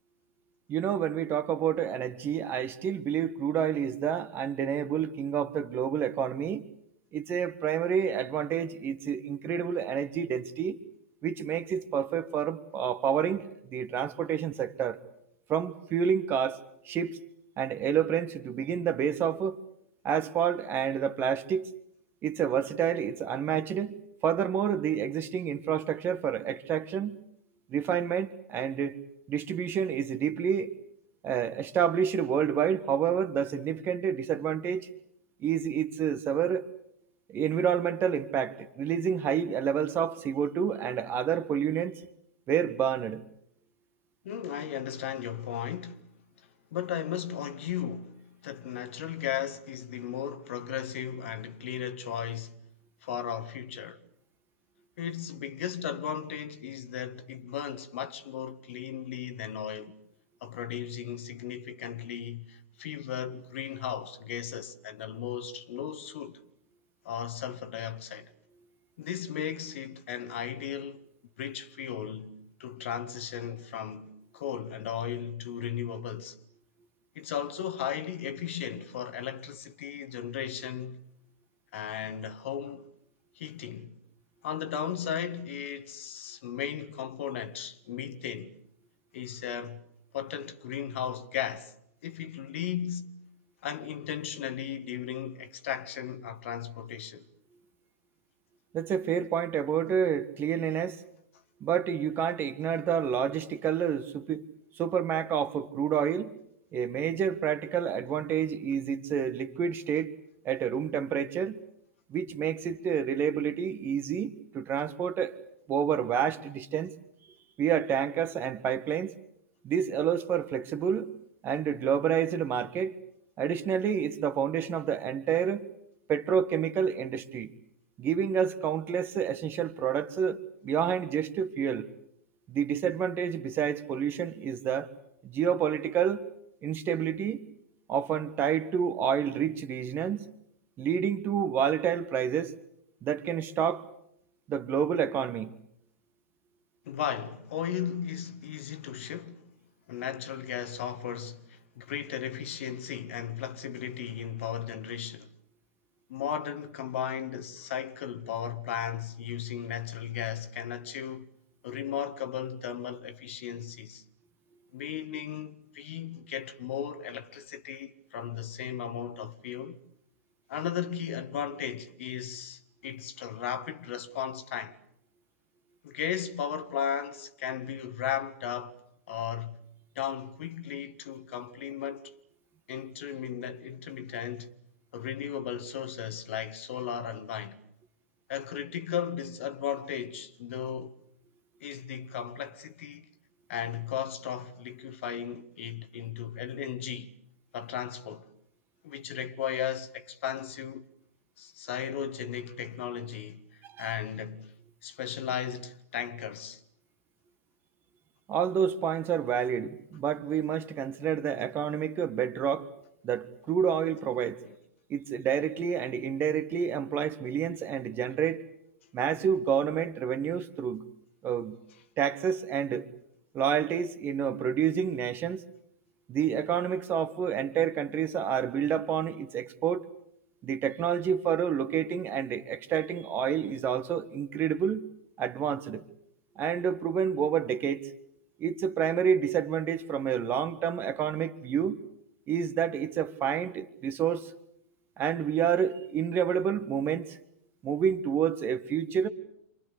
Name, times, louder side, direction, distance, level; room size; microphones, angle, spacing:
voice 1, 0.7-6.6 7.1-10.8 11.2-15.0 15.5-16.6 16.8-17.2 17.6-19.6 20.0-21.7 22.2-23.9 24.2-27.2 27.7-29.0 29.3-30.7 31.2-34.9 35.4-36.7 37.3-42.0 42.5-43.2 98.7-101.0 101.6-104.4 104.7-106.3 106.7-110.1 110.4-111.6 112.1-115.4 115.7-116.9 117.6-119.1 119.6-121.1 121.4-122.9 123.4-125.7 126.1-127.5 128.0-131.9 132.5-134.9 135.2-136.2 136.6-137.4 137.9-140.3 140.8-142.5 143.0-143.8 144.5-145.5 203.8-203.9 208.3-212.7 213.0-214.4 214.9-218.4 218.9-220.9 221.2-221.6 222.0-222.8 223.3-225.4 226.1-229.9 230.4-234.9 235.2-235.8 236.3-237.8 238.4-241.8 242.3-244.3 245.0-247.2 247.6-249.1, right 8 dB, 25° right, 1.7 m, -29 dB
voice 2, 44.2-46.1 46.7-52.6 53.0-54.0 55.0-59.9 60.4-66.4 67.1-68.3 69.0-71.0 71.4-72.4 72.6-76.4 77.2-81.0 81.7-82.8 83.4-84.0 84.4-88.6 89.1-89.8 90.1-91.7 92.0-93.1 93.6-97.2 146.9-149.5 149.9-155.3 156.1-161.3 161.6-164.0 164.7-169.8 170.5-174.8 175.8-178.8 179.1-179.6 180.0-182.1 182.7-184.5 184.9-187.6 188.3-190.9 191.6-193.1 193.5-197.1 197.5-198.3 198.8-200.8 201.4-204.5 204.8-206.6 214.5-214.6, left 9 dB, 55° left, 1.8 m, -36 dB
28.0 x 23.5 x 8.3 m
figure-of-eight pair, 105°, 8 cm